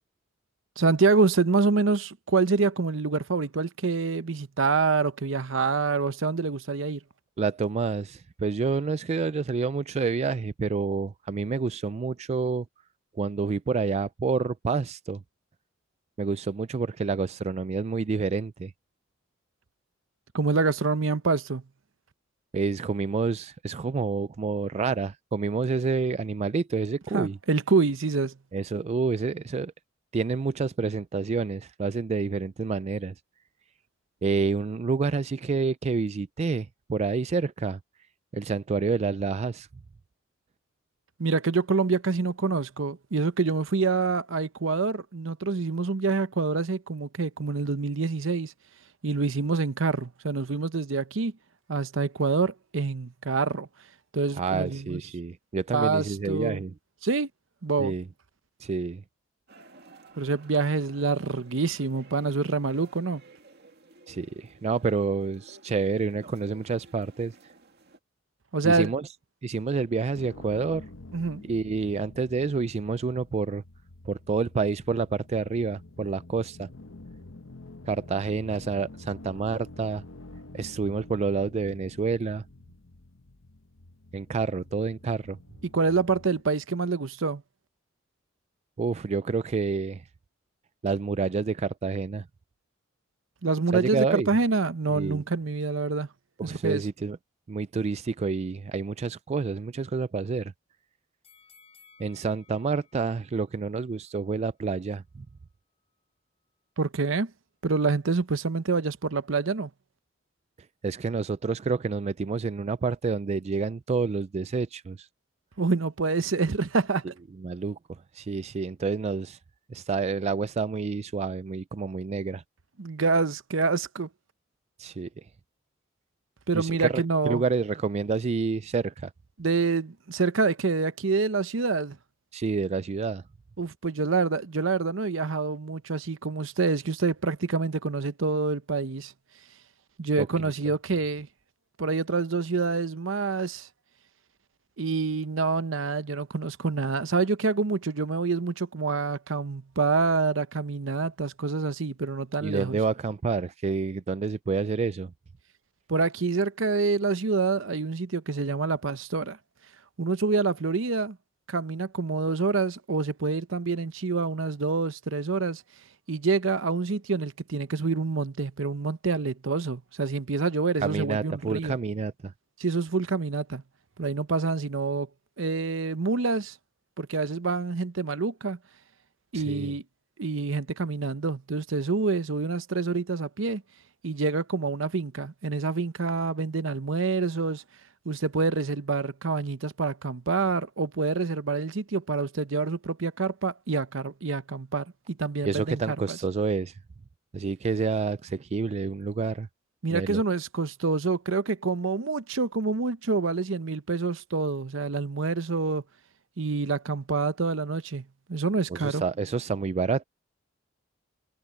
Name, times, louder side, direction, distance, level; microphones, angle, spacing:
voice 1, 0.8-7.0 20.3-21.6 27.1-28.4 41.2-48.5 49.0-51.3 51.7-53.7 54.1-55.0 55.7-56.6 57.0-57.3 57.6-57.9 60.2-63.2 68.5-68.9 71.1-71.4 85.6-87.4 93.4-96.1 96.4-96.8 106.8-107.3 107.6-109.7 115.6-117.0 122.8-124.1 126.5-127.4 129.4-132.0 133.6-139.1 140.0-141.3 141.8-143.7 144.8-152.8 155.9-159.4 160.0-161.2 161.5-165.6 166.1-171.8 172.6-173.6 174.0-175.1 175.4-176.5 177.0-178.6 179.3-179.8 180.2-183.6 184.0-187.6 188.1-196.2 199.8-205.8 206.4-209.0, right 4 dB, 70° right, 0.8 m, -26 dB
voice 2, 7.4-12.7 13.2-15.2 16.2-18.7 22.5-27.4 28.5-29.7 30.1-33.1 34.2-37.8 38.3-39.7 54.4-56.7 57.8-58.0 58.6-59.0 64.1-67.3 68.6-69.0 69.4-70.9 71.4-73.6 74.0-76.7 77.8-80.0 80.5-82.4 84.1-85.4 88.8-90.0 90.8-92.2 93.7-94.3 94.9-95.2 96.4-97.2 97.5-100.5 102.0-105.3 110.8-115.1 117.4-119.4 119.7-122.4 124.8-125.1 126.5-129.1 132.3-133.2 140.2-140.3 152.4-155.1 170.8-172.3 179.3-179.7 195.5-196.7 197.3-199.5 199.9-200.2 208.7-210.0, right 4 dB, 35° right, 0.3 m, -28 dB
sound 1, 59.5-68.0, right 2 dB, 55° right, 2.2 m, -54 dB
sound 2, 70.1-86.4, left 2 dB, 85° left, 1.2 m, -48 dB
sound 3, 101.2-104.3 104.8-104.9, left 6 dB, 30° left, 7.0 m, -59 dB
head